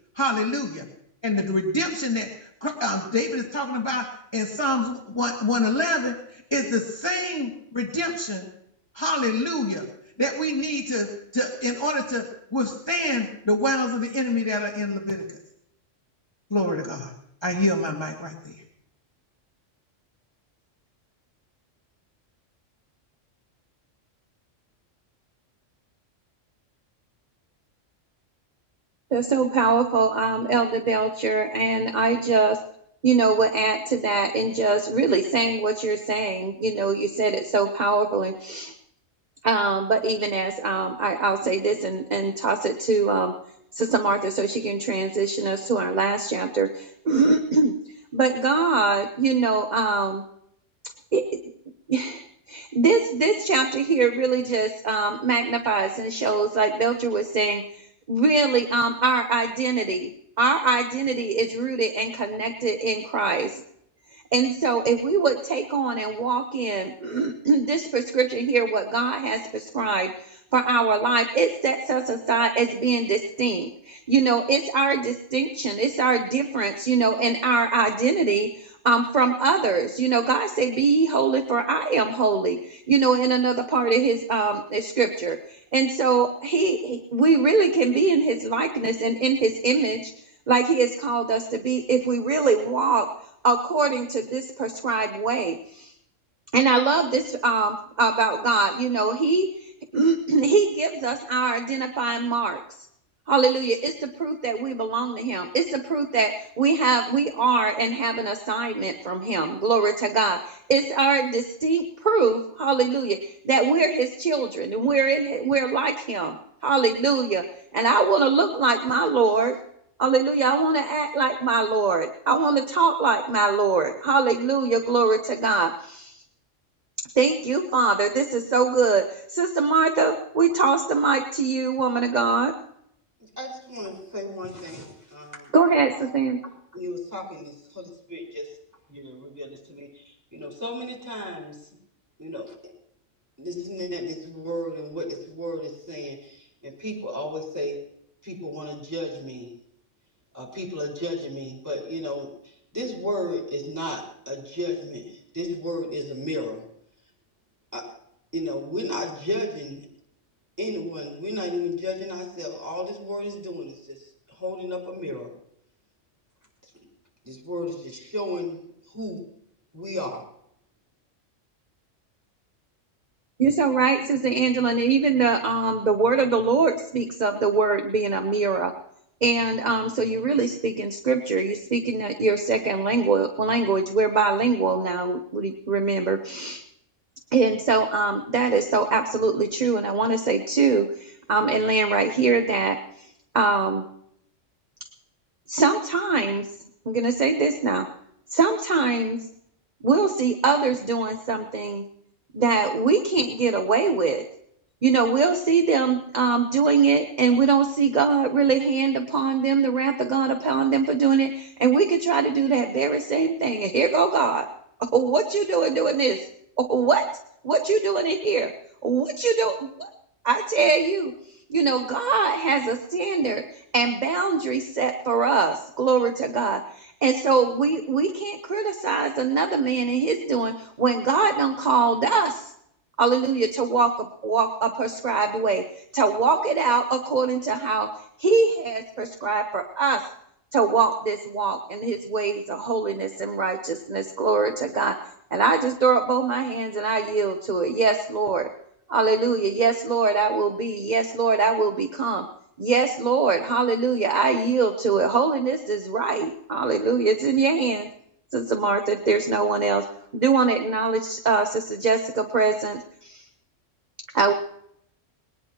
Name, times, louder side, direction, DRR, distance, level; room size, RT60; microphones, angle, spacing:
voice 1, 0.2-0.9 1.2-2.3 2.6-4.1 4.3-8.5 8.9-9.9 10.2-12.2 12.5-15.4 16.5-17.1 17.4-18.6, left 1 dB, 20° left, -1 dB, 2.0 m, -26 dB
voice 2, 29.1-32.6 33.0-38.7 39.4-43.3 43.7-47.7 48.1-50.2 51.1-51.4 51.9-60.1 60.4-63.6 64.3-90.1 90.5-93.1 93.4-95.9 96.5-102.6 103.3-116.4 116.6-117.4 117.7-119.6 120.0-126.1 127.2-132.5 135.5-136.4 173.4-178.7 179.2-186.6 187.3-192.8 193.3-193.8 195.5-196.5 196.9-197.9 198.3-199.2 199.8-201.9 202.3-204.2 204.8-214.5 214.8-216.3 216.6-217.1 217.4-218.5 218.8-219.9 220.2-221.1 221.5-223.4 223.7-232.5 233.0-235.6 235.9-237.9 238.2-240.0 240.5-245.0 245.3-248.5 248.9-252.3 252.6-257.9 258.3-259.8 260.1-263.2 264.1-264.3, right 4 dB, 35° right, 6 dB, 1.1 m, -22 dB
voice 3, 133.2-135.5 135.9-136.1 136.7-138.5 138.9-141.6 142.2-142.7 143.4-147.8 148.2-149.5 150.3-156.6 157.7-157.9 158.3-159.9 160.6-165.3 166.6-166.9 167.2-169.2 169.7-170.2, left 1 dB, 15° right, -3 dB, 5.0 m, -33 dB
20.5 x 19.0 x 3.0 m, 0.70 s
omnidirectional pair, 1.3 m